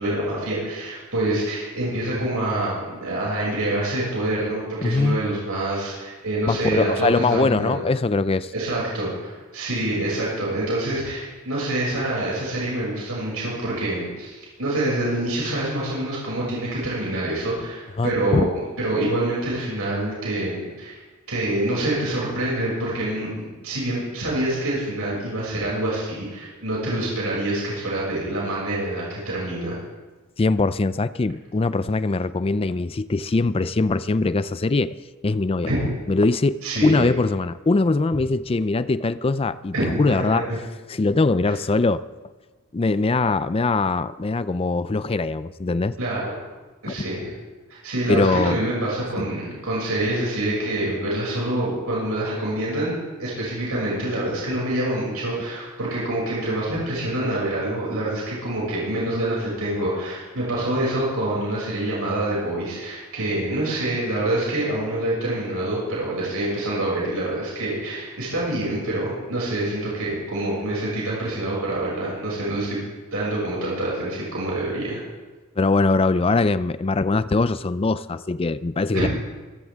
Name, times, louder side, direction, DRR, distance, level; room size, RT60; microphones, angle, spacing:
voice 1, 0.0-7.8 8.5-21.0 21.3-29.8 35.7-35.8 36.6-37.1 39.7-40.4 46.0-46.3 46.8-47.3 47.7-72.8 73.1-75.0 78.9-79.1, right 1 dB, 85° right, -5 dB, 6.4 m, -26 dB
voice 2, 4.8-5.2 6.5-8.5 18.0-18.5 30.4-35.0 35.2-35.7 36.1-40.5 40.9-42.0 42.7-45.9 46.9-47.0 48.1-48.6 49.2-49.3 75.6-79.1, left 3 dB, 25° left, 14 dB, 0.4 m, -22 dB
25.0 x 15.5 x 3.6 m, 1.3 s
head